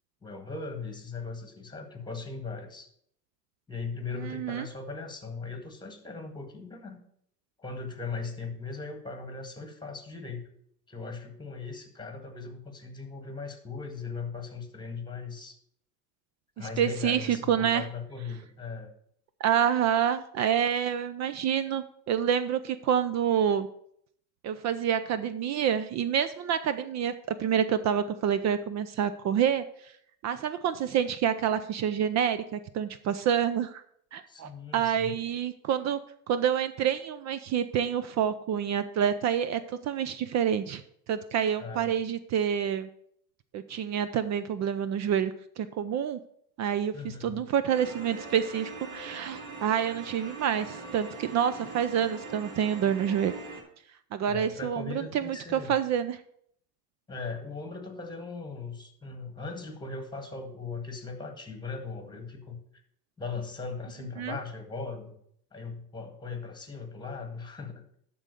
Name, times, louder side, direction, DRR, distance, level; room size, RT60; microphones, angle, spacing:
voice 1, 0.2-2.9 3.7-7.0 7.6-10.5 10.9-15.6 16.6-18.9 34.3-35.2 41.6-42.0 46.9-47.4 54.3-55.8 57.1-62.6 63.2-65.2 65.5-67.8, left 4 dB, 10° left, 6 dB, 1.8 m, -39 dB
voice 2, 4.2-4.7 16.6-17.8 19.4-23.7 24.4-29.9 30.2-33.8 34.1-36.0 36.3-40.8 41.1-42.9 43.5-46.2 46.6-53.3 54.1-56.2 64.2-64.3, right 8 dB, 40° right, 13 dB, 0.5 m, -28 dB
sound 1, 47.7-53.6, right 3 dB, 60° right, 2.8 m, -42 dB
11.5 x 3.9 x 6.5 m, 0.67 s
supercardioid pair, 100°, 44 cm